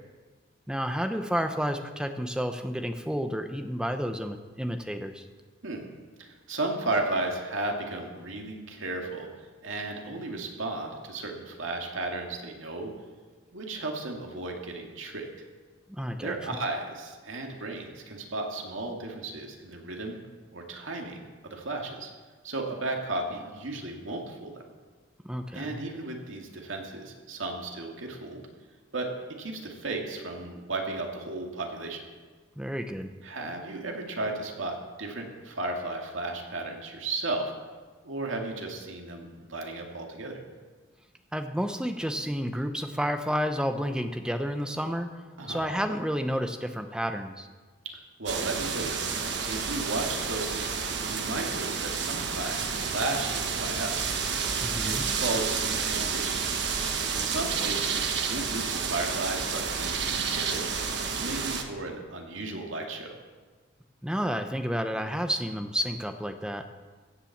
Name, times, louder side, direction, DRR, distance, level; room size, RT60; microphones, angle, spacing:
voice 1, 0.7-5.3 15.9-16.4 25.2-25.8 32.6-33.1 41.3-45.1 45.5-47.5 54.6-55.1 64.0-66.6, equal, 5° right, 7 dB, 0.7 m, -30 dB
voice 2, 6.2-12.9 13.5-15.3 16.2-20.2 20.5-22.1 22.4-24.6 25.5-28.4 28.9-29.1 29.4-32.0 33.2-37.5 38.0-40.4 45.4-45.7 48.2-49.2 49.5-50.7 51.1-53.9 54.7-56.4 57.1-58.0 58.3-60.6 61.2-63.2, right 2 dB, 85° right, 2 dB, 2.2 m, -34 dB
sound 1, 48.3-61.6, right 5 dB, 60° right, 1.3 m, -30 dB
16.0 x 7.4 x 7.3 m, 1.4 s
head